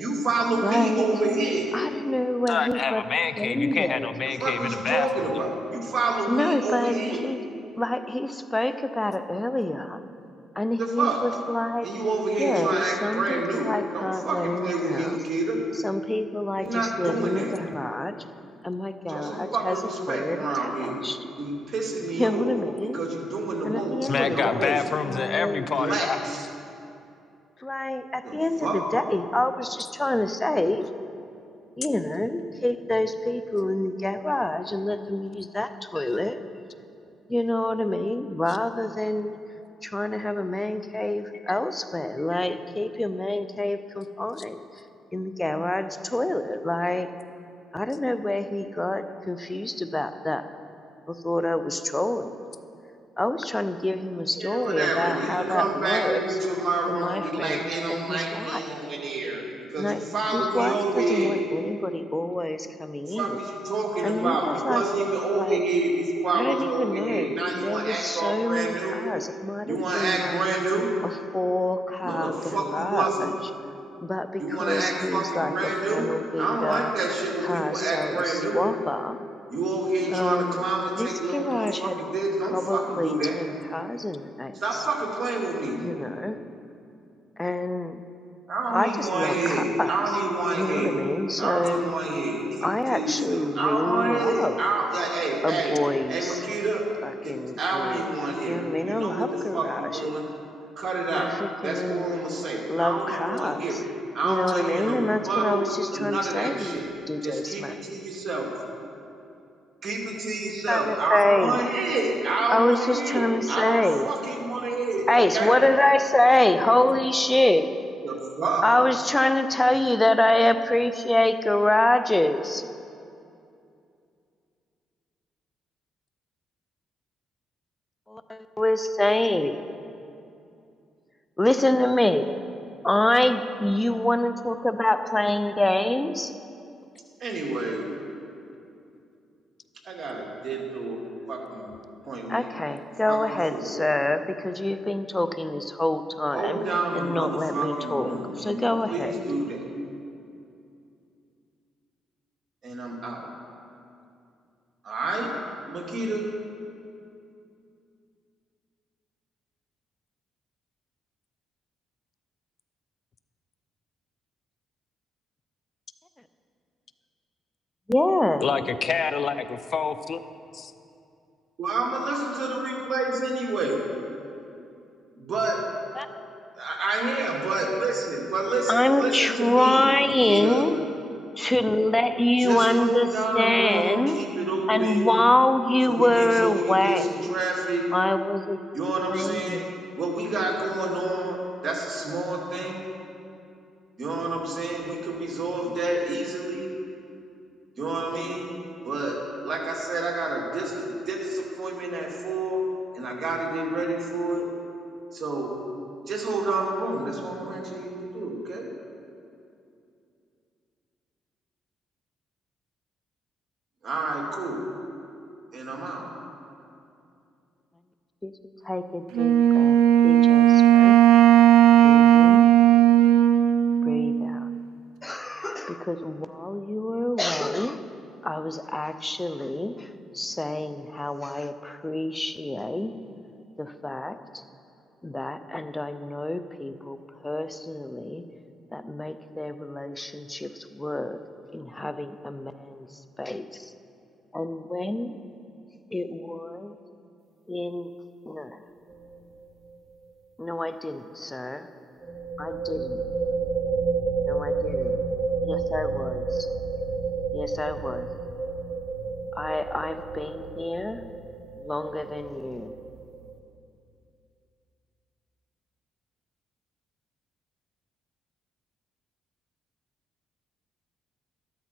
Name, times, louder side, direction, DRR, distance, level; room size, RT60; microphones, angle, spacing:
voice 1, 0.0-1.6 4.4-7.2 10.8-11.2 11.8-15.6 16.6-17.5 19.1-21.0 21.4-22.5 22.8-24.8 25.6-26.4 28.2-28.4 28.6-28.8 54.4-59.4 59.7-61.4 63.1-69.0 69.6-70.9 72.0-73.3 74.4-76.1 76.4-78.6 79.5-83.4 84.6-85.9 88.5-91.0 91.4-95.8 96.1-96.9 97.2-100.3 100.8-101.3 101.6-103.9 104.1-105.7 105.9-106.9 107.2-108.5 109.8-115.6 118.0-118.6 137.2-137.8 139.9-141.0 141.3-141.7 142.1-142.7 143.1-143.8 146.3-149.6 152.6-153.3 154.8-155.3 155.7-156.3 171.6-173.8 175.1-175.6 176.6-180.7 182.4-185.1 185.9-187.9 188.7-189.7 190.0-192.8 194.0-196.7 197.8-198.5 198.8-202.6 202.9-204.5 205.1-205.6 206.1-208.7 213.8-214.6 215.5-216.1, right 2 dB, 50° right, -1 dB, 2.6 m, -28 dB
voice 2, 0.6-1.2 1.7-3.0 3.4-4.1 6.3-7.4 7.8-10.0 10.6-11.9 12.4-12.8 13.0-15.2 15.8-18.1 18.6-19.8 20.1-21.2 22.2-23.0 23.6-24.8 25.1-25.7 27.6-30.9 31.8-36.4 37.3-39.4 39.8-44.6 45.1-47.1 47.7-50.4 51.1-52.3 53.2-56.4 56.9-58.6 59.8-60.1 60.3-63.4 64.0-64.8 65.3-65.6 66.3-70.4 71.0-73.3 74.0-75.5 75.9-76.9 77.4-79.2 80.1-82.0 82.5-84.8 85.8-86.4 87.4-88.0 88.7-89.9 90.5-91.9 92.6-94.6 95.4-96.4 97.0-98.0 98.5-100.2 101.1-102.1 102.7-103.8 104.2-107.8 110.7-111.6 112.5-114.1 115.1-117.7 118.6-122.6 128.1-129.6 131.4-132.3 132.8-136.3 142.3-146.6 146.9-149.2 167.9-168.4 175.9-176.1 178.7-180.8 181.4-183.1 183.4-184.2 184.7-187.3 187.9-188.6 189.0-189.7 218.2-218.3 218.6-219.8 220.0-221.0 221.8-222.5 223.8-224.5 225.0-227.8 228.2-229.9 230.1-232.9 233.6-234.2 235.0-237.0 237.2-238.2 238.7-241.2 241.5-242.9 243.2-243.7 244.3-245.2 245.9-246.7 247.5-247.9 248.3-248.6 250.4-251.7 252.4-253.0 254.2-255.0 255.4-256.5 257.3-258.1 259.4-261.0 261.6-262.7, left 1 dB, 15° left, 11 dB, 0.6 m, -26 dB
voice 3, 2.5-5.4 24.0-26.2 36.0-36.2 41.5-41.6 168.4-170.2 170.5-170.7, left 6 dB, 50° left, 12 dB, 0.6 m, -27 dB
Wind instrument woodwind instrument, 219.1-224.6, right 11 dB, 90° right, 0.4 m, -16 dB
sound 1, 248.9-249.2 249.4-249.5 252.0-263.4, right 4 dB, 30° right, 1.7 m, -30 dB
13.0 x 12.5 x 4.5 m, 2.6 s
cardioid pair, 90°, 0 cm